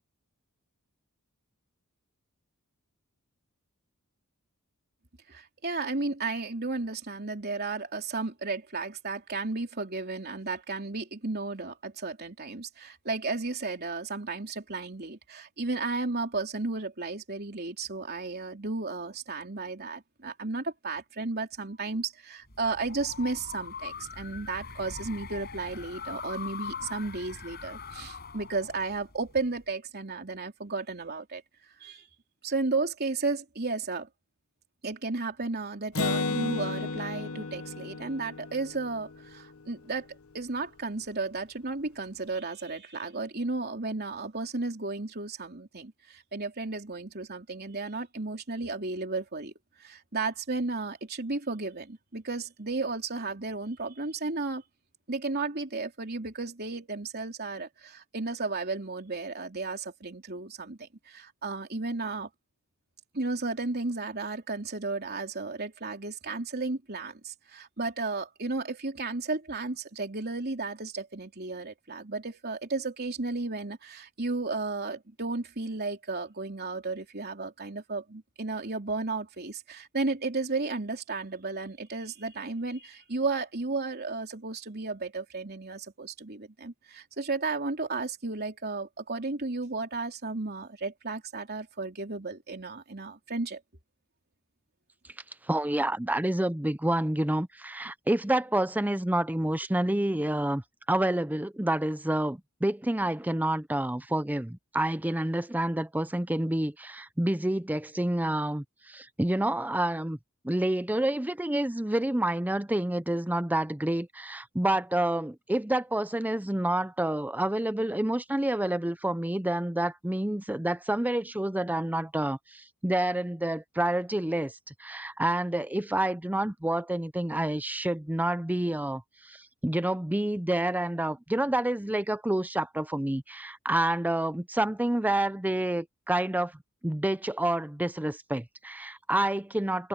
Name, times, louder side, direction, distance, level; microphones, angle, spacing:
voice 1, 5.3-31.4 31.8-32.0 32.4-34.1 34.8-40.1 40.3-49.5 49.8-54.6 55.1-62.3 63.1-93.6, right 3 dB, 45° right, 3.4 m, -33 dB
sound 1, 22.5-29.6, left 5 dB, 45° left, 6.2 m, -42 dB
Acoustic guitar, 35.9-39.6, left 3 dB, 70° left, 1.1 m, -33 dB
voice 2, 95.5-100.6 100.9-110.2 110.4-124.5 124.8-136.5 136.8-139.9, right 1 dB, 10° right, 0.6 m, -28 dB
head